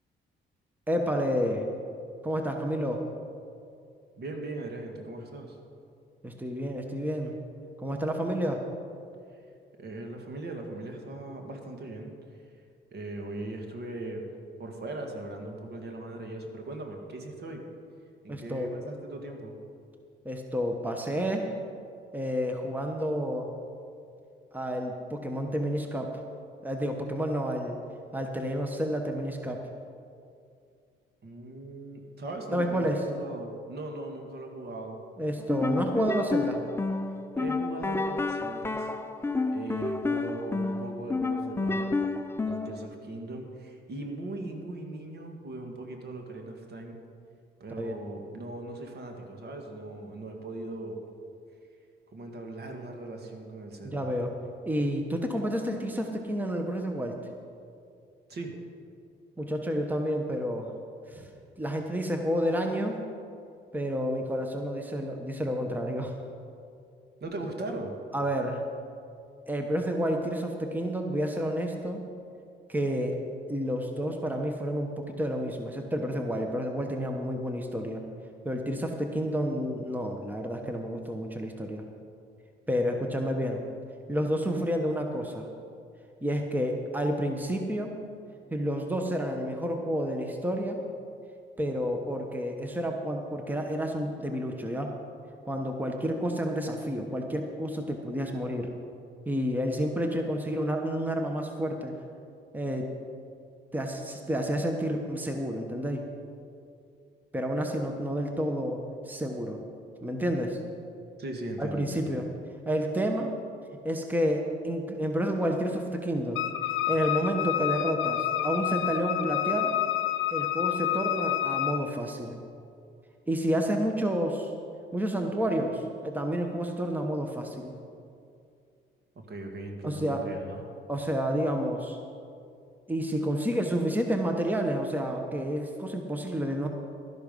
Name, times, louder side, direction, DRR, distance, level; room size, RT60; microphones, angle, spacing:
voice 1, 0.9-1.7 2.2-3.0 6.2-7.4 7.8-8.6 18.3-18.7 20.2-21.5 22.1-23.5 24.5-26.1 26.6-27.8 28.1-29.6 32.5-33.0 35.2-36.6 47.7-47.9 53.8-54.3 54.7-57.2 59.4-60.7 61.1-61.2 61.6-63.0 63.7-66.1 68.1-68.6 69.5-72.0 72.7-73.2 73.5-78.0 78.4-81.8 82.7-83.6 84.1-85.5 86.2-88.0 88.5-90.8 91.6-94.9 95.5-98.7 99.3-101.9 102.5-102.9 103.7-106.0 107.3-108.8 109.1-109.6 110.0-110.6 111.6-112.3 112.6-113.3 113.8-116.4 116.9-119.8 120.3-122.4 123.3-124.5 124.9-127.7 129.8-130.2 130.9-132.0 132.9-136.7, equal, 10° right, 3 dB, 1.1 m, -30 dB
voice 2, 4.2-5.6 9.8-12.2 12.9-14.3 14.6-17.6 18.2-19.5 31.2-35.0 37.3-38.9 39.5-42.0 42.4-47.0 47.6-51.0 52.1-54.1 58.3-58.5 61.1-61.3 67.2-67.9 111.2-112.2 129.2-130.6, right 2 dB, 55° right, 3 dB, 1.9 m, -39 dB
sound 1, 35.4-42.9, left 3 dB, 10° left, 0.6 m, -30 dB
Wind instrument woodwind instrument, 116.3-121.8, left 13 dB, 90° left, 0.6 m, -29 dB
12.5 x 11.0 x 5.4 m, 2.4 s
cardioid pair, 90°, 20 cm